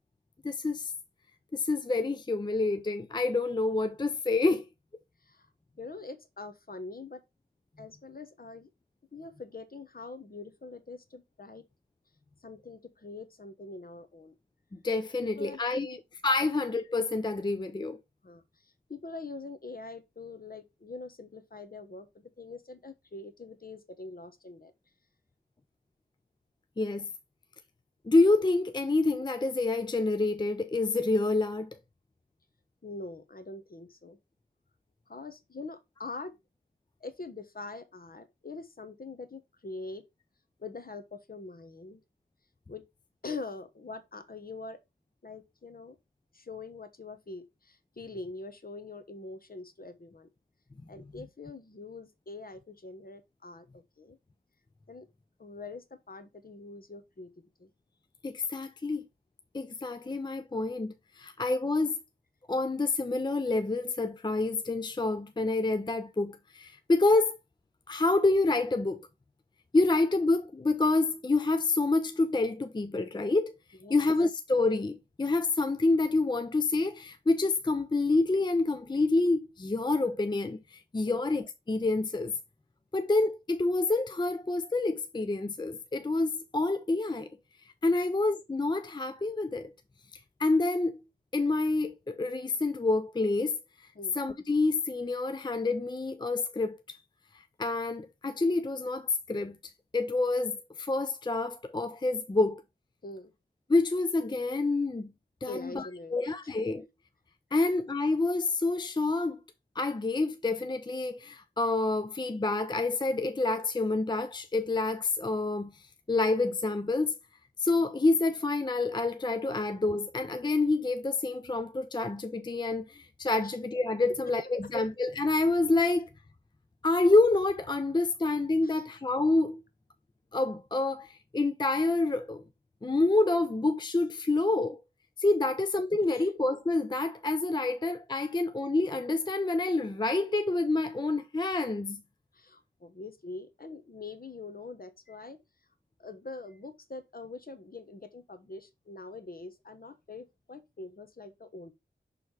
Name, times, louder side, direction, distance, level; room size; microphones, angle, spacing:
voice 1, 0.4-0.9 1.5-4.7 14.7-16.0 16.2-18.0 26.8-27.1 28.1-31.7 58.2-59.1 59.5-62.0 62.5-67.4 67.9-69.0 69.7-73.5 73.9-82.3 82.9-87.3 87.8-89.7 90.4-91.0 91.3-93.6 94.2-97.0 97.6-99.6 99.9-102.6 103.7-105.1 105.4-106.9 107.5-109.4 109.8-115.7 116.1-117.1 117.6-126.1 126.8-129.6 130.3-132.4 132.8-134.8 135.2-142.0, left 3 dB, 25° left, 0.5 m, -28 dB
voice 2, 5.8-7.2 7.8-8.7 9.1-11.6 12.4-14.3 15.2-16.0 18.2-24.7 32.8-34.2 35.1-36.3 37.0-40.0 40.6-42.0 42.7-42.8 43.2-44.8 45.2-46.0 46.3-50.3 50.9-54.2 54.9-55.1 55.4-57.3 57.6-57.7 73.8-74.1 81.0-81.2 88.0-88.1 93.9-94.2 103.0-103.3 105.5-106.2 106.4-106.5 123.4-123.6 128.6-128.8 136.1-136.3 142.3-145.4 146.0-151.7, left 3 dB, 50° left, 1.1 m, -44 dB
6.4 x 3.4 x 4.7 m
wide cardioid pair, 85°, 20 cm